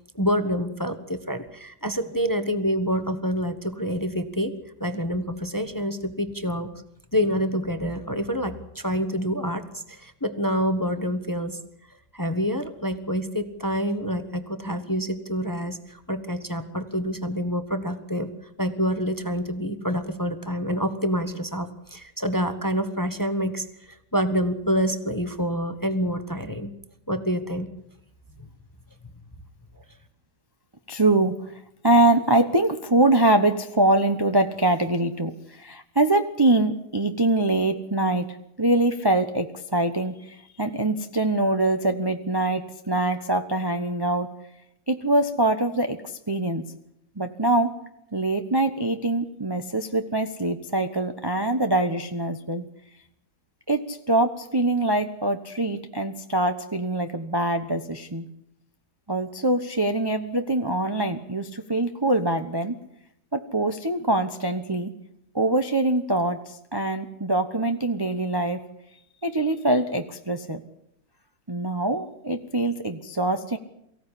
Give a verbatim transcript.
Boredom felt different. As a teen, I think being bored often led to creativity, like random conversations, stupid jokes, doing nothing together, or even like trying to do arts. But now boredom feels heavier, like wasted time, like I could have used it to rest or catch up or to do something more productive. Like you are really trying to be productive all the time and optimize yourself. So that kind of pressure makes boredom less playful and more tiring. What do you think? True. And I think food habits fall into that category too. As a teen, eating late night really felt exciting, and instant noodles at midnight, snacks after hanging out. It was part of the experience. But now, late night eating messes with my sleep cycle and the digestion as well. It stops feeling like a treat and starts feeling like a bad decision. Also, sharing everything online used to feel cool back then, but posting constantly, oversharing thoughts, and documenting daily life, it really felt expressive. Now it feels exhausting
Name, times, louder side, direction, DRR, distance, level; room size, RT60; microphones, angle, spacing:
voice 1, 0.1-4.5 4.8-6.7 7.1-11.6 12.1-18.3 18.6-26.7 27.1-27.7, equal, 15° left, 10 dB, 1.1 m, -27 dB
voice 2, 30.9-31.5 31.8-44.3 44.9-46.7 47.2-47.7 48.1-52.6 53.7-58.3 59.1-62.8 63.3-64.9 65.3-68.6 69.2-70.6 71.5-73.6, right 2 dB, 20° right, 6 dB, 0.8 m, -24 dB
23.5 x 16.0 x 10.0 m, 0.79 s
omnidirectional pair, 1.9 m